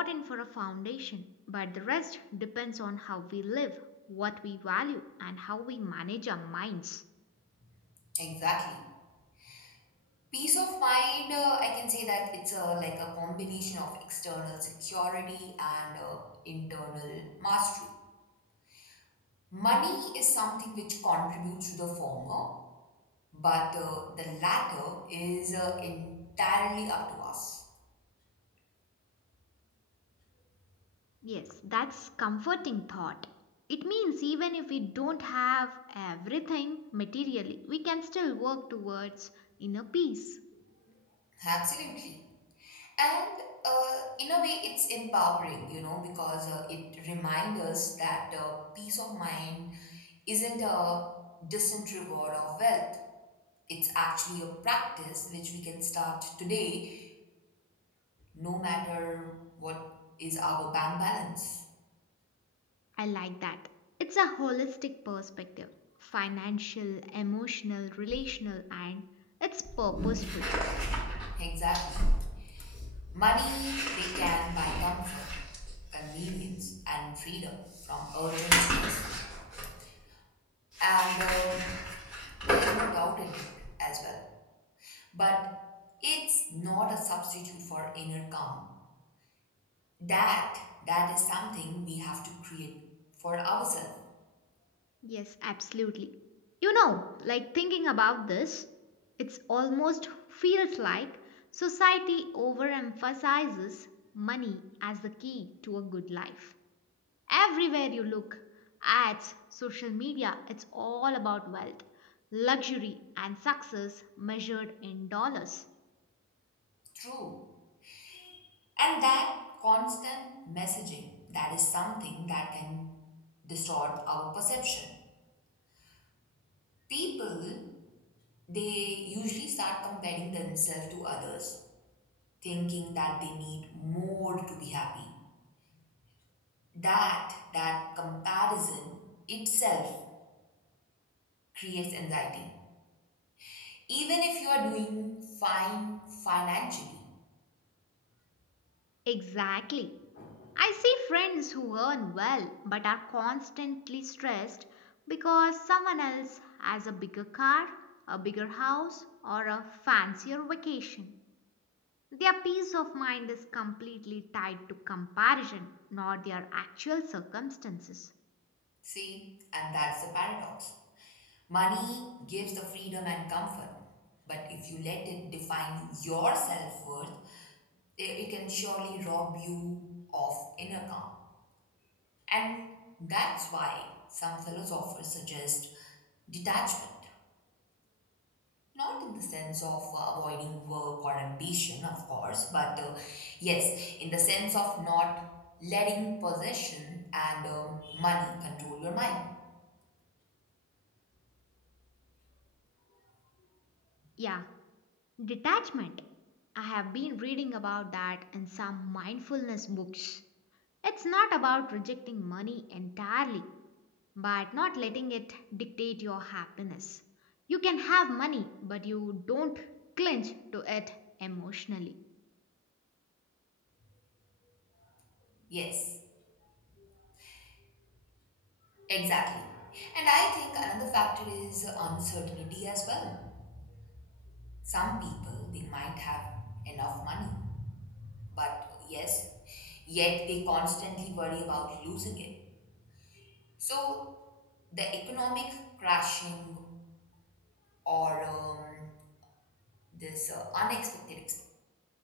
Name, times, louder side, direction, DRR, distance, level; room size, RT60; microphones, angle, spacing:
voice 1, 0.0-3.7 4.1-7.0 31.2-33.2 33.7-39.3 39.6-40.2 63.0-63.6 64.1-65.7 66.0-69.0 69.4-70.4 95.0-96.1 96.6-98.6 99.2-101.1 101.5-103.9 104.1-106.5 107.3-108.4 108.8-111.7 112.3-115.6 149.1-149.9 150.6-154.6 155.1-157.7 158.1-161.1 162.1-164.6 164.9-168.1 204.2-204.4 205.2-205.9 206.6-210.2 210.8-213.4 214.2-217.0 217.5-219.7 220.0-220.9 221.2-221.9, left 8 dB, 90° left, 15 dB, 0.3 m, -32 dB
voice 2, 8.1-8.8 9.4-9.8 10.3-17.9 18.7-19.0 19.5-22.5 23.3-27.6 41.4-42.2 42.6-51.1 51.4-52.9 53.7-57.1 58.3-59.9 60.2-61.6 71.4-72.0 72.4-72.7 73.1-75.3 75.9-77.6 77.9-79.1 79.8-79.9 80.8-81.7 82.4-83.5 83.8-84.2 84.8-85.5 86.0-88.7 90.0-92.7 93.2-94.0 116.9-117.4 117.8-118.4 118.8-123.0 123.4-124.9 126.9-127.7 128.5-131.6 132.4-135.1 136.7-139.0 139.3-140.0 141.5-142.5 143.4-147.0 150.2-150.5 168.9-169.3 169.5-170.7 171.0-173.8 174.3-177.5 178.0-181.1 182.3-182.7 183.0-183.9 184.1-185.9 186.3-186.9 188.7-195.2 195.6-199.3 225.5-225.8 226.8-226.9 227.2-227.5 228.8-233.2 233.5-233.7 234.7-242.3 243.1-243.3 243.6-244.1 244.7-246.6 247.9-248.8 249.9-251.4, left 3 dB, 45° left, 1 dB, 1.0 m, -33 dB
sound 1, 68.1-68.2 69.6-80.0 80.7-83.7, equal, 5° right, 1.6 m, -34 dB
6.9 x 3.6 x 4.4 m, 1.2 s
head